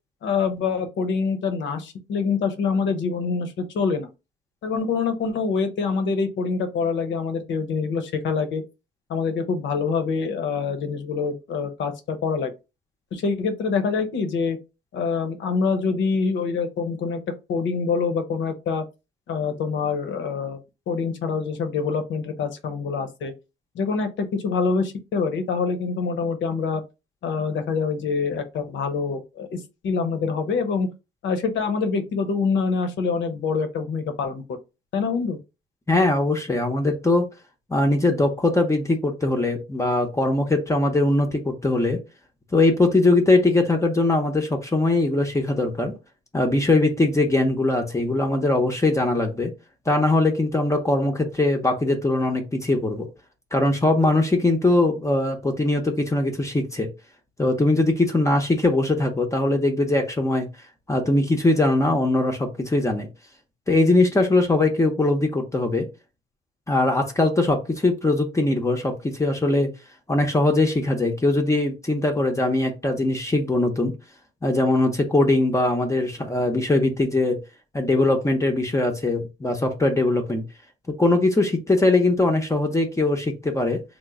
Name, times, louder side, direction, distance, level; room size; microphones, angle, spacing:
voice 1, 0.2-4.1 4.6-8.6 9.1-12.5 13.1-14.6 14.9-17.2 17.5-18.8 19.3-20.6 20.9-23.3 23.7-26.8 27.2-30.9 31.2-34.6 34.9-35.4, left 5 dB, 70° left, 0.7 m, -25 dB
voice 2, 35.9-37.3 37.7-42.0 42.5-45.9 46.3-49.5 49.9-53.1 53.5-56.9 57.4-60.5 60.9-63.1 63.7-65.9 66.7-69.7 70.1-73.9 74.4-77.4 77.7-80.4 81.0-83.8, left 2 dB, 15° left, 0.6 m, -21 dB
3.0 x 2.0 x 3.5 m
cardioid pair, 90°, 20 cm